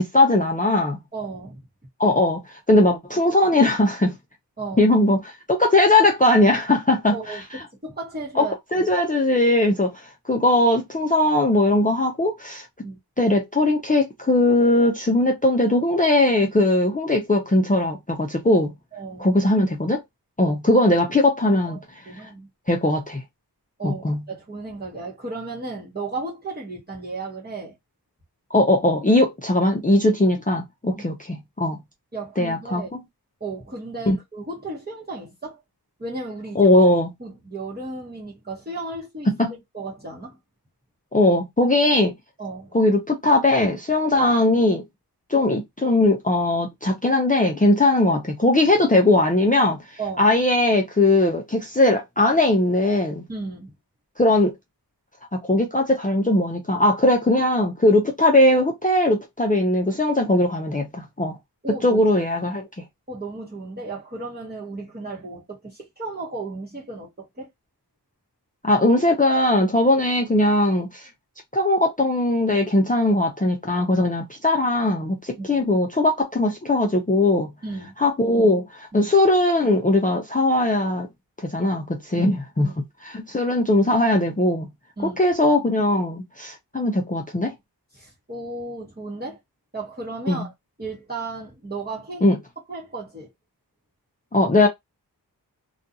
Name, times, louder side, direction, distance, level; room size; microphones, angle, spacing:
voice 1, 0.0-1.0 2.0-4.1 4.8-7.4 8.4-8.5 8.7-9.9 10.3-12.7 13.2-18.7 19.2-20.0 20.4-21.8 22.2-22.3 22.7-23.2 23.8-24.2 28.5-31.8 32.4-33.0 34.1-34.2 36.6-37.1 39.3-39.5 41.1-42.1 42.7-44.8 45.3-49.8 50.2-53.2 54.2-54.5 55.3-61.4 61.7-62.7 68.6-71.1 71.5-77.5 78.0-81.1 81.4-84.7 85.0-87.5 90.3-90.5 92.2-92.4 94.3-94.7, left 1 dB, 20° left, 0.5 m, -19 dB
voice 2, 1.1-1.6 4.6-4.9 7.1-8.9 12.8-13.0 18.9-19.3 20.4-20.6 21.7-21.8 22.1-22.5 23.8-27.7 31.0-31.1 32.1-32.9 33.4-35.6 36.0-36.7 37.2-39.3 39.7-40.4 42.4-42.7 50.0-50.3 53.3-53.7 57.4-57.5 61.6-62.0 63.1-67.5 75.4-75.6 77.6-77.9 78.9-79.1 82.2-82.3 82.6-82.8 85.0-85.2 87.9-89.4 89.7-90.5 90.8-92.3 92.7-93.3, right 3 dB, 25° right, 0.9 m, -34 dB
2.5 x 2.3 x 2.7 m
wide cardioid pair, 60°, 40 cm